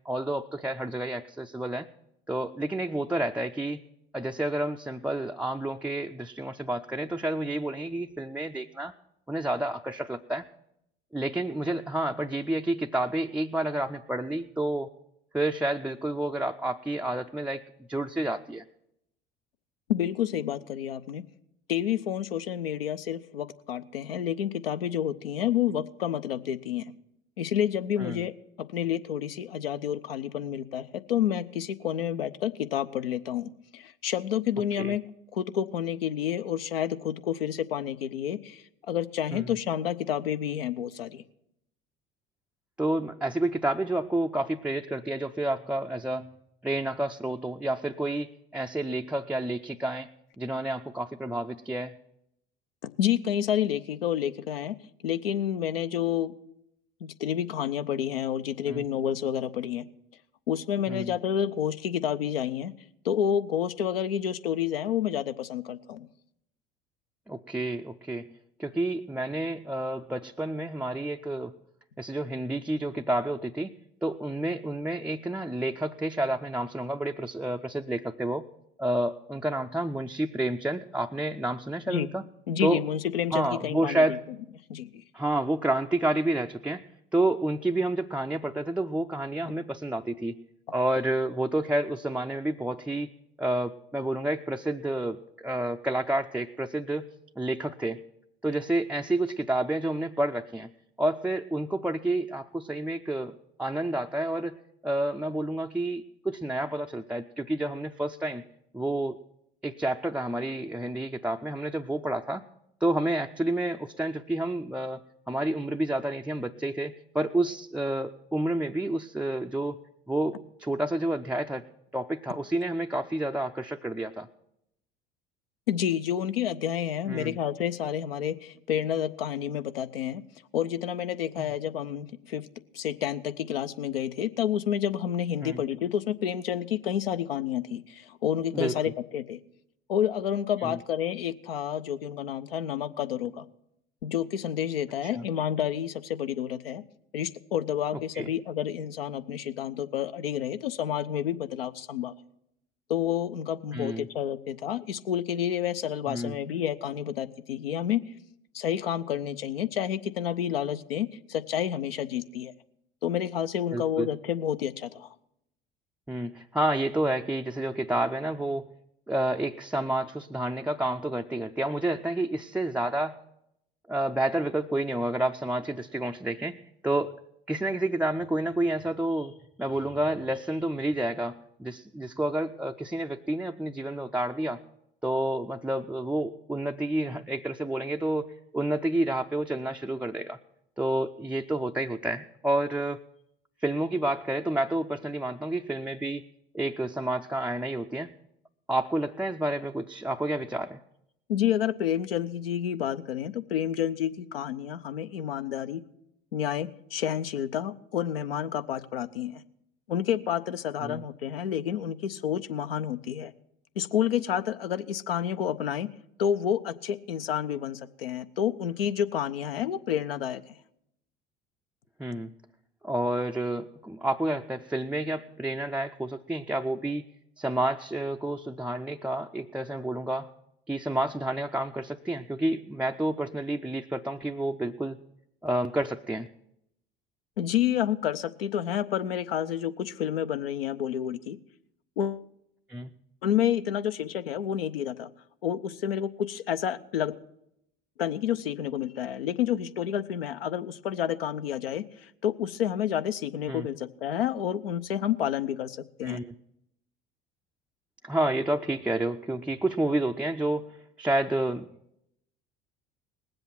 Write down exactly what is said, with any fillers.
Although अब तो ख़ैर हर जगह ही एक्सेसिबल है। तो लेकिन एक वो तो रहता है कि अ, जैसे अगर हम सिंपल आम लोगों के दृष्टिकोण से बात करें तो शायद वो यही बोलेंगे कि फ़िल्में देखना उन्हें ज़्यादा आकर्षक लगता है। लेकिन मुझे ल हाँ, पर ये भी है कि किताबें एक बार अगर आपने पढ़ ली तो फिर शायद बिल्कुल वो अगर आप आपकी आदत में लाइक जुड़ सी जाती है। बिल्कुल सही बात करी आपने। टीवी, फ़ोन, सोशल मीडिया सिर्फ़ वक़्त काटते हैं, लेकिन किताबें जो होती हैं, वो वक़्त का मतलब देती हैं। इसलिए जब भी हुँ। मुझे अपने लिए थोड़ी-सी आज़ादी और खालीपन मिलता है, तो मैं किसी कोने में बैठकर किताब पढ़ लेता हूँ। शब्दों की दुनिया ओके। में खुद को खोने के लिए और शायद खुद को फिर से पाने के लिए, अगर चाहें तो हुँ। शानदार किताबें भी हैं बहुत सारी। तो ऐसी कोई किताब है जो आपको काफ़ी प्रेरित करती है, जो फिर आपका एज़ अ प्रेरणा का स्रोत हो या फिर कोई ऐसे लेखक या लेखिकाएँ जिन्होंने आपको काफ़ी प्रभावित किया है? जी, कई सारी लेखिका और लेखिका हैं, लेकिन मैंने जो जितनी भी कहानियाँ पढ़ी हैं और जितनी भी हुँ, नॉवेल्स वगैरह पढ़ी हैं, उसमें मैंने हुँ। ज़्यादातर घोस्ट की किताब ही आई हैं, तो वो घोस्ट वगैरह की जो स्टोरीज़ हैं, वो मैं ज़्यादा पसंद करता हूँ। Okay, okay. क्योंकि मैंने अ, बचपन में हमारी एक ऐसे जो हिंदी की जो किताबें होती थी, तो उनमें उनमें एक ना लेखक थे, शायद आपने नाम सुना होगा, बड़े प्रस अ, प्रसिद्ध लेखक थे वो। अ, उनका नाम था मुंशी प्रेमचंद, आपने नाम सुना है शायद जी। उनका? जी, तो जी, मुंशी प्रेमचंद हाँ, की कई वो कहानियाँ शायद देखी मैंने। जी, जी। हाँ, वो क्रांतिकारी भी रह चुके हैं। तो उनकी भी हम जब कहानियाँ पढ़ते थे, तो वो कहानियाँ हमें पसंद आती थी और वो तो ख़ैर उस ज़माने में भी बहुत ही अ, मैं बोलूँगा एक प्रसिद्ध अ, कलाकार थे, एक प्रसिद्ध लेखक थे। तो जैसे ऐसी कुछ किताबें जो हमने पढ़ रखी हैं और फिर उनको पढ़ के आपको सही में एक आनंद आता है और अ, मैं बोलूँगा कि कुछ नया पता चलता है क्योंकि जब हमने फर्स्ट टाइम वो एक चैप्टर था हमारी हिंदी की किताब में, हमने जब वो पढ़ा था, तो हमें एक्चुअली में उस टाइम जबकि हम अ, हमारी उम्र भी ज़्यादा नहीं थी, हम बच्चे ही थे, पर उस अ, उम्र में भी उस अ, जो वो छोटा-सा जो अध्याय था, टॉपिक था, उसी ने हमें काफ़ी ज़्यादा आकर्षक कर दिया था। जी, जो उनके अध्याय हैं, मेरे हुँ, ख़्याल से सारे हमारे प्रेरणादायक कहानी में बताते हैं और जितना मैंने देखा हुँ, है जब हम फ़िफ्थ से टेंथ तक की क्लास में गए थे, तब उसमें जब हमने हिंदी हुँ, पढ़ी थी, तो उसमें प्रेमचंद की कई सारी कहानियाँ थी और उनके कई सारे बिल्कुल। कथ्य थे। और अगर उनका हुँ, बात करें, एक था जो कि उनका नाम था नमक का दरोगा, जो कि संदेश देता है अच्छा, ईमानदारी सबसे बड़ी दौलत है। रिश्त और दबाव के ओके, सभी अगर इंसान अपने सिद्धांतों पर अड़िग रहे, तो समाज में भी बदलाव संभव है। तो वो उनका बहुत ही हुँ, अच्छा तथ्य था। स्कूल के लिए वह सरल भाषा हुँ, में भी यह कहानी बताती थी कि हमें सही काम करने चाहिए, चाहे कितना भी लालच दें, सच्चाई हमेशा जीतती है। तो मेरे ख़्याल से उनका वो बिल्कुल। तथ्य बहुत ही अच्छा था। हुँ। हाँ, ये तो है कि जैसे जो किताब है ना वो अ, एक समाज को सुधारने का काम तो करती करती है और मुझे लगता है कि इससे ज़्यादा अ, बेहतर विकल्प कोई नहीं होगा अगर आप समाज के दृष्टिकोण से देखें, तो किसी न किसी किताब में कोई न कोई ऐसा तो मैं बोलूँगा लेसन तो मिल ही जाएगा, जिस जिसको अगर अ, किसी ने व्यक्ति ने अपने जीवन में उतार दिया, तो मतलब वो उन्नति की ह एक तरह से बोलेंगे तो उन्नति की राह पे वो चलना शुरू कर देगा। तो ये तो होता ही होता है और फ़िल्मों की बात करें तो मैं तो पर्सनली मानता हूँ कि फ़िल्में भी एक समाज का आईना ही होती हैं। आपको लगता है इस बारे में कुछ आपको क्या विचार है? जी, अगर प्रेमचंद की जी की बात करें, तो प्रेमचंद जी की कहानियाँ हमें ईमानदारी, न्याय, सहनशीलता और मेहमान का पाठ पढ़ाती हैं। उनके पात्र साधारण हुँ, होते हैं, लेकिन उनकी सोच महान होती है। स्कूल के छात्र अगर इस कहानियों को अपनाएँ, तो वो अच्छे इंसान भी बन सकते हैं। तो उनकी जो कहानियाँ हैं, वो प्रेरणादायक हैं। हुँ। और आपको क्या लगता है फ़िल्में क्या प्रेरणादायक हो सकती हैं? क्या वो भी समाज अ, को सुधारने का एक तरह से मैं बोलूँगा कि समाज सुधारने का काम कर सकती हैं? क्योंकि मैं तो पर्सनली बिलीव करता हूँ कि वो बिल्कुल अ, कर सकती हैं। जी, हम कर सकती तो हैं, पर मेरे ख़्याल से जो कुछ फ़िल्में बन रही हैं बॉलीवुड की, उ हुँ, उनमें इतना जो शीर्षक है, वो नहीं दिया जाता और उससे मेरे को कुछ ऐसा लग लगता नहीं कि जो सीखने को मिलता है। लेकिन जो हिस्टोरिकल फ़िल्म है, अगर उस पर ज़्यादा काम किया जाए, तो उससे हमें ज़्यादा सीखने को हुँ, मिल सकता है और उनसे हम पालन भी कर सकते हैं। हुँ। हाँ, ये तो आप ठीक कह रहे हो क्योंकि कुछ मूवीज़ होती हैं जो शायद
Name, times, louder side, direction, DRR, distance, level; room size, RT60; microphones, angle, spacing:
voice 1, 0.1-1.9 2.3-3.8 4.1-8.9 9.3-10.5 11.1-14.9 15.3-17.6 17.9-18.6 28.0-28.2 34.8-34.9 39.3-39.5 42.8-46.3 46.6-50.1 50.4-51.9 58.7-58.9 60.9-61.1 67.3-68.3 68.6-71.5 72.0-73.7 74.0-78.5 78.8-82.2 82.6-82.8 83.3-84.2 85.1-86.8 87.1-90.4 90.7-93.1 93.4-97.1 97.4-98.0 98.4-100.7 101.0-104.6 104.8-108.4 108.7-109.2 109.6-112.4 112.8-115.0 115.3-119.8 120.1-121.6 121.9-124.3 127.1-127.4 131.4-131.5 135.4-135.6 138.5-138.7 140.6-140.8 145.1-145.3 148.1-148.3 153.7-154.1 156.1-156.4 163.7-164.1 166.1-168.7 169.1-173.2 173.9-177.1 177.5-184.6 185.0-188.3 188.5-190.4 190.8-193.0 193.6-196.2 196.5-198.1 198.7-200.8 210.8-211.0 222.0-222.3 222.8-227.0 227.4-230.3 230.7-235.0 235.4-236.3 242.7-242.9 253.5-253.7 256.0-256.3 258.0-260.7 261.0-261.7, right 1 dB, 5° right, 1 dB, 0.4 m, -29 dB
voice 2, 19.9-21.2 21.7-26.9 27.4-28.3 28.6-35.0 35.3-41.2 53.0-54.8 55.0-56.3 57.0-59.9 60.5-62.7 63.0-66.1 81.9-82.1 82.5-84.2 84.7-85.0 125.7-130.2 130.5-132.5 132.7-139.4 139.9-143.4 144.0-146.8 147.1-152.1 152.9-158.0 158.5-162.5 163.0-165.1 201.3-205.8 206.3-209.4 209.9-213.3 213.8-215.9 216.2-220.4 237.4-241.4 242.0-242.2 243.2-245.1 245.4-247.2 248.0-256.2, left 10 dB, 75° left, 12 dB, 0.6 m, -29 dB
19.5 x 7.9 x 5.9 m, 0.77 s
figure-of-eight pair, 65°, 29 cm